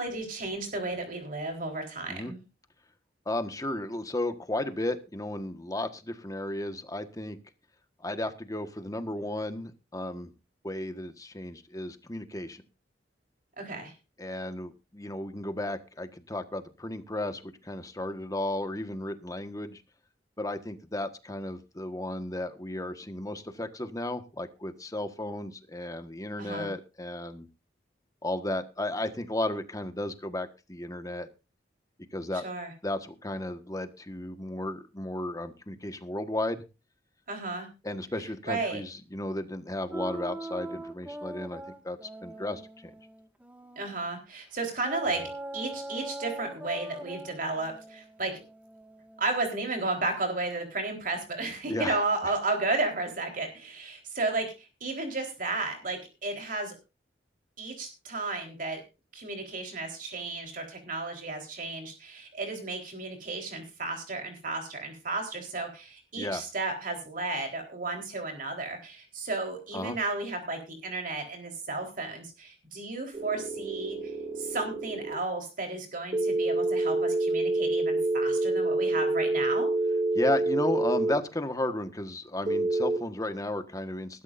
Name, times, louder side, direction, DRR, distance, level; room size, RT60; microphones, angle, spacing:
voice 1, 0.0-2.4 13.6-13.9 26.4-26.7 32.4-32.7 37.3-37.7 38.4-38.8 43.8-48.3 49.2-56.7 57.6-58.8 59.1-79.7, right 3 dB, 50° right, 3 dB, 4.1 m, -33 dB
voice 2, 3.2-7.4 8.0-10.3 10.6-12.6 14.2-19.8 20.4-27.5 28.2-31.3 32.1-32.5 32.8-36.6 37.8-42.9 51.7-52.0 66.2-66.4 69.7-70.0 80.1-84.2, left 1 dB, 20° left, 8 dB, 1.5 m, -34 dB
sound 1, 39.9-44.1 44.8-49.6, right 1 dB, 10° right, 1.5 m, -42 dB
sound 2, 73.1-75.1 76.1-81.1 82.5-83.0, right 2 dB, 30° right, 1.7 m, -27 dB
20.0 x 13.0 x 2.6 m, 0.29 s
head